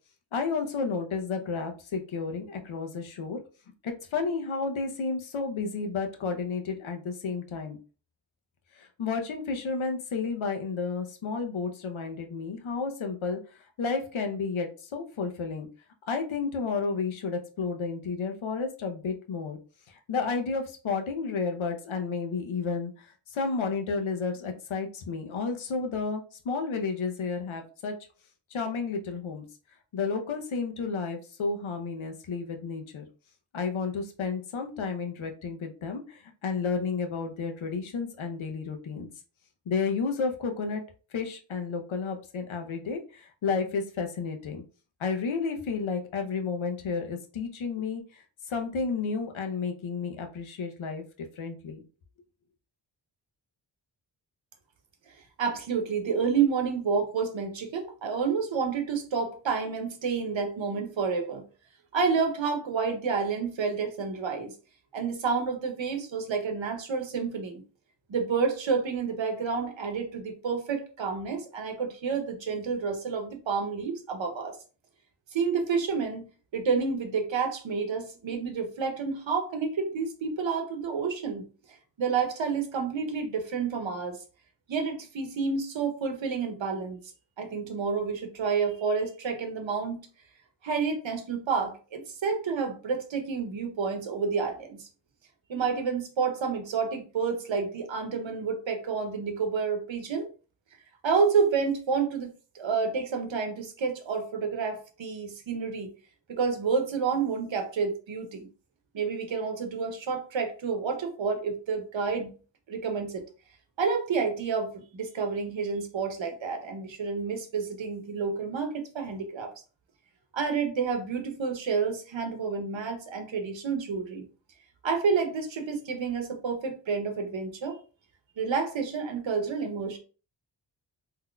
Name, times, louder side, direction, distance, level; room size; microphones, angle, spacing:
voice 1, 0.3-3.4 3.8-7.8 8.8-13.4 13.8-15.7 16.1-19.6 19.9-28.0 28.5-29.4 29.9-33.1 33.5-39.1 39.7-40.8 41.1-44.6 45.0-51.9, left 4 dB, 90° left, 0.7 m, -32 dB
voice 2, 55.4-61.4 61.9-64.5 64.9-67.6 68.1-74.6 75.3-76.3 76.5-81.5 82.0-84.2 84.7-87.0 87.4-90.0 90.6-94.8 95.5-100.3 101.0-105.9 106.3-108.5 108.9-112.3 112.7-113.2 113.8-119.5 120.3-124.3 124.8-127.8 128.4-130.0, right 5 dB, 75° right, 0.9 m, -29 dB
3.8 x 2.8 x 2.3 m
wide cardioid pair, 85°, 46 cm